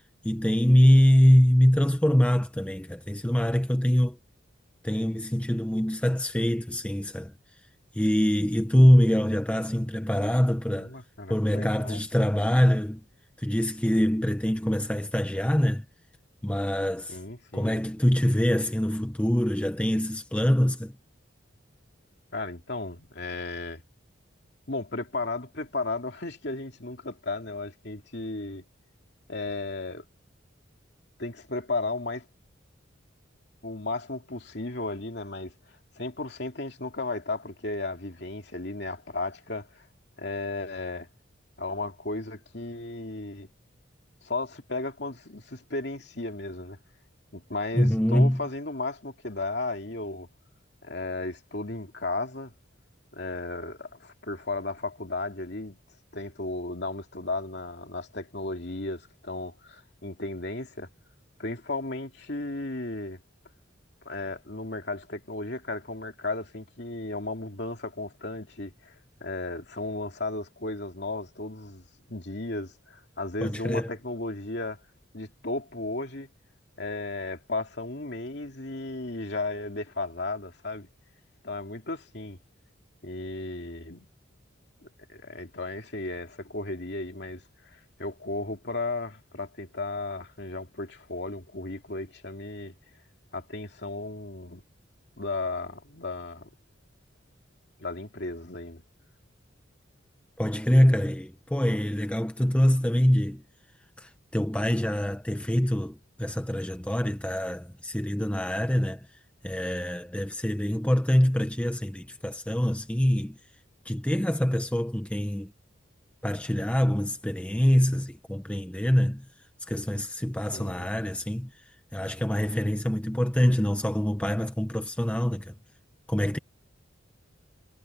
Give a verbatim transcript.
e tem me, me transformado também, cara. Tem sido uma área que eu tenho, tenho me sentido muito satisfeito, assim, sabe? E, e tu, Miguel, já está assim preparado para Boa, cara. o mercado de trabalho? Tu disse que pretende começar a estagiar, né? Mas Sim, como sim. é que tu te vê assim no futuro? Já tem esses planos, cara? Cara, então, é... Bom, preparado, preparado, eu acho que a gente nunca tá, né? Eu acho que a gente é, tem que se preparar o mais, o máximo possível ali, né? Mas cem por cento a gente nunca vai estar, porque a vivência ali, né? A prática é, é uma coisa que só se pega quando se experiencia mesmo, né? Mas estou Uhum. fazendo o máximo que dá, aí eu é, estudo em casa, é, por fora da faculdade ali, tento dar uma estudada na- nas tecnologias que estão em tendência, principalmente é, no mercado de tecnologia, cara, que é um mercado assim que é uma mudança constante, é, são lançadas coisas novas todos os dias, às vezes Pode uma crer. tecnologia de topo hoje é, passa um mês e já é defasada, sabe? Então é muito assim. E é, então é esse, é essa correria aí, mas eu corro para para tentar arranjar um portfólio, um currículo aí que chame a atenção da, da- das empresas aí, né? Pode crer, cara. E, pô, é legal que tu trouxe também de teu pai já ter feito essa trajetória e tá inserido na área, né? É, deve ser bem importante para ti essa identificação, assim, e de ter essa pessoa com quem partilhar algumas experiências e compreender, né, as questões que se passam na Uhum. área, assim. Eu acho que é uma referência muito importante, não só como pai, mas como profissional, né, cara? Como é que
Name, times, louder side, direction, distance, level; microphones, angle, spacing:
voice 1, 0.2-4.2 4.8-7.3 7.9-10.9 11.3-13.0 13.4-15.8 16.4-17.2 17.5-20.9 47.7-48.4 73.4-73.9 100.4-103.4 104.0-109.1 109.4-113.4 113.8-115.5 116.2-119.3 119.6-121.6 121.9-125.5 126.1-126.4, equal, 5° left, 0.7 m, -24 dB
voice 2, 10.8-12.0 17.1-17.8 22.3-23.8 24.7-28.6 29.3-30.0 31.2-32.2 33.6-39.9 40.2-41.1 41.6-43.5 44.2-46.8 47.3-50.3 50.8-52.5 53.1-55.8 56.1-60.9 61.4-63.2 64.0-74.8 75.1-76.3 76.8-80.9 81.4-82.4 83.0-84.1 84.8-92.8 93.3-94.6 95.2-96.5 97.8-98.8 120.5-120.9, left 2 dB, 55° left, 2.8 m, -35 dB
head